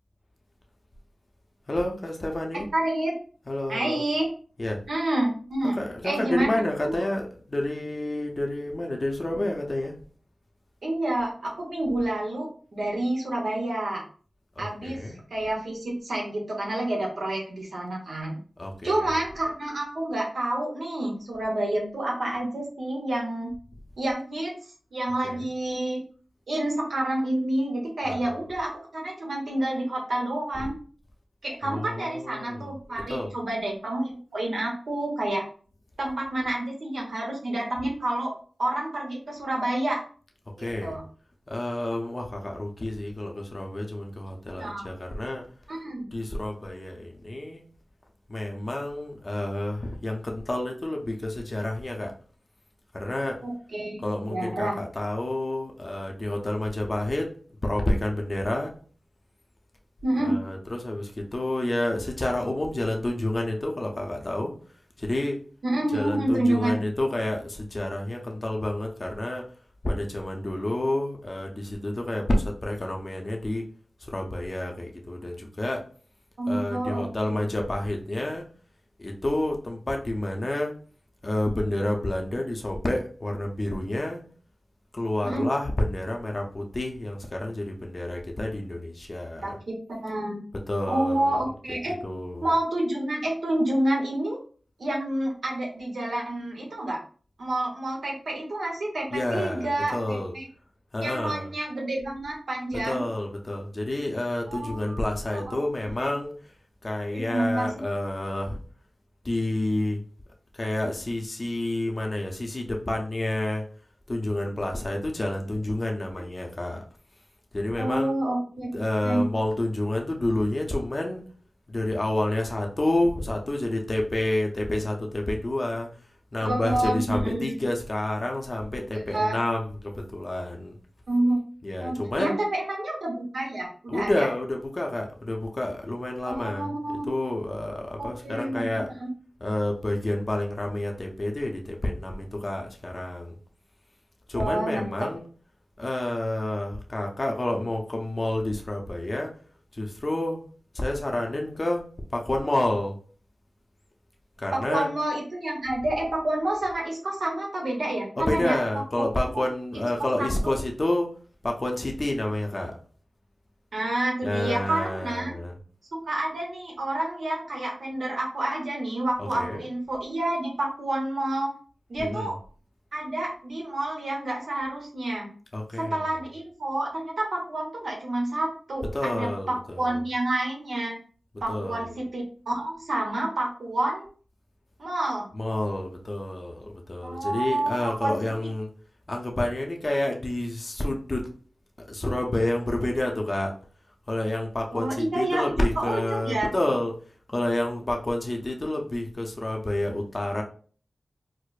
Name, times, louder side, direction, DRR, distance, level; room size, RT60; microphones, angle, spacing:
voice 1, 1.7-2.7 3.5-4.0 4.6-4.8 5.6-10.0 14.6-15.2 18.6-19.2 25.2-25.5 28.0-28.4 31.6-32.7 33.1-33.3 40.6-41.0 41.5-45.5 46.1-47.6 48.3-52.1 52.9-53.4 54.0-57.3 57.6-58.7 60.2-64.5 65.0-65.4 65.9-69.5 69.8-73.7 74.0-75.8 76.5-78.4 79.0-80.7 81.2-84.2 84.9-89.5 90.7-91.3 91.7-92.5 99.1-100.3 100.9-101.5 102.7-106.5 106.8-108.6 109.2-110.0 110.5-113.7 114.1-116.8 117.5-118.1 118.7-121.2 121.7-126.0 126.3-130.7 131.6-132.4 133.9-136.7 137.1-138.9 139.4-143.4 144.3-145.3 145.8-149.4 149.7-150.4 150.7-151.8 152.1-153.0 154.4-154.9 158.2-161.1 161.4-162.8 164.2-165.5 169.2-169.6 172.0-172.3 175.5-176.0 178.9-180.0 181.5-181.9 185.3-188.7 189.1-191.3 191.9-193.6 194.1-197.0 197.3-200.4, left 1 dB, 45° left, 1 dB, 0.6 m, -29 dB
voice 2, 2.7-3.1 3.7-4.3 4.9-5.8 6.0-6.5 6.8-7.0 10.8-14.0 14.6-15.0 15.3-18.4 18.8-23.5 24.0-24.5 24.9-26.0 26.5-30.7 31.4-35.4 36.0-38.3 38.6-40.0 40.5-41.0 44.6-44.9 45.7-46.0 53.4-54.0 54.3-54.8 60.0-60.4 65.6-66.8 76.4-77.4 85.2-85.4 89.4-89.5 90.0-90.4 90.9-92.0 92.4-94.4 94.8-97.0 97.4-100.5 101.0-103.0 104.5-105.0 105.3-105.6 106.0-106.1 107.1-107.7 117.8-119.2 126.4-127.6 128.9-129.3 131.1-131.4 131.8-134.3 136.3-137.1 138.0-139.1 144.3-144.9 154.5-159.4 160.2-160.5 163.7-165.3 165.9-171.5 171.9-172.4 172.9-175.2 175.8-180.9 181.4-184.1 184.8-185.3 187.0-188.1 194.7-196.5, right 1 dB, 85° right, -1 dB, 1.0 m, -29 dB
4.6 x 2.0 x 2.4 m, 0.42 s
cardioid pair, 45°, 0 cm